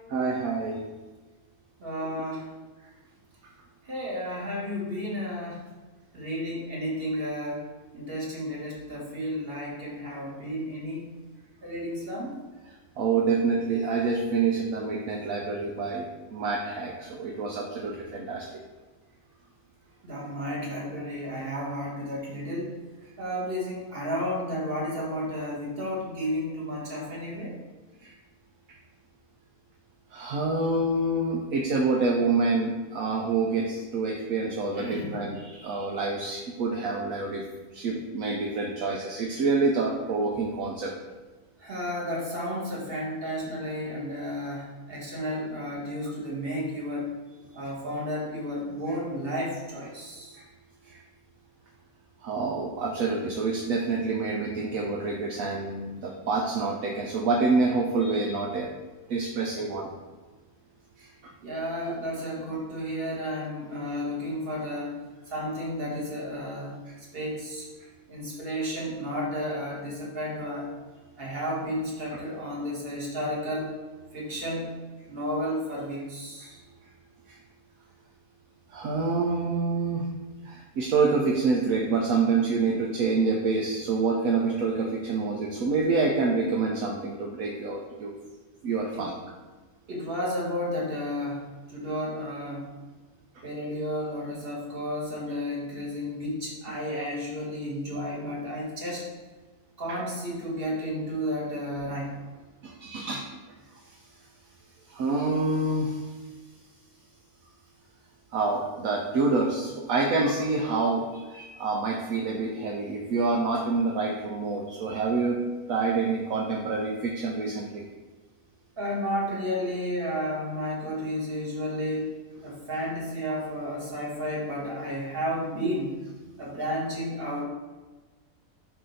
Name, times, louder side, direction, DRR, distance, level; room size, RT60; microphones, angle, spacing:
voice 1, 0.1-0.8 13.0-18.5 28.0-28.1 30.1-41.0 42.0-42.1 50.3-50.4 50.9-51.0 52.2-58.7 59.1-59.9 61.0-61.3 61.9-62.0 77.3-77.4 78.7-80.1 80.4-88.1 88.6-89.2 102.6-103.3 104.9-106.1 108.3-117.8 122.5-122.6, right 3 dB, 70° right, 0 dB, 1.0 m, -27 dB
voice 2, 1.8-2.5 3.8-5.6 6.1-7.6 7.9-11.1 11.6-12.4 20.0-22.7 23.2-27.5 34.7-35.2 41.6-47.1 47.5-50.4 61.4-65.0 65.2-67.7 68.1-70.7 71.2-73.8 74.1-74.7 75.1-76.6 88.9-89.1 89.9-92.7 93.4-99.1 99.8-102.2 118.8-122.1 122.4-125.9 126.4-127.4, equal, 40° right, -4 dB, 1.6 m, -32 dB
6.4 x 2.7 x 5.6 m, 1.3 s
omnidirectional pair, 1.6 m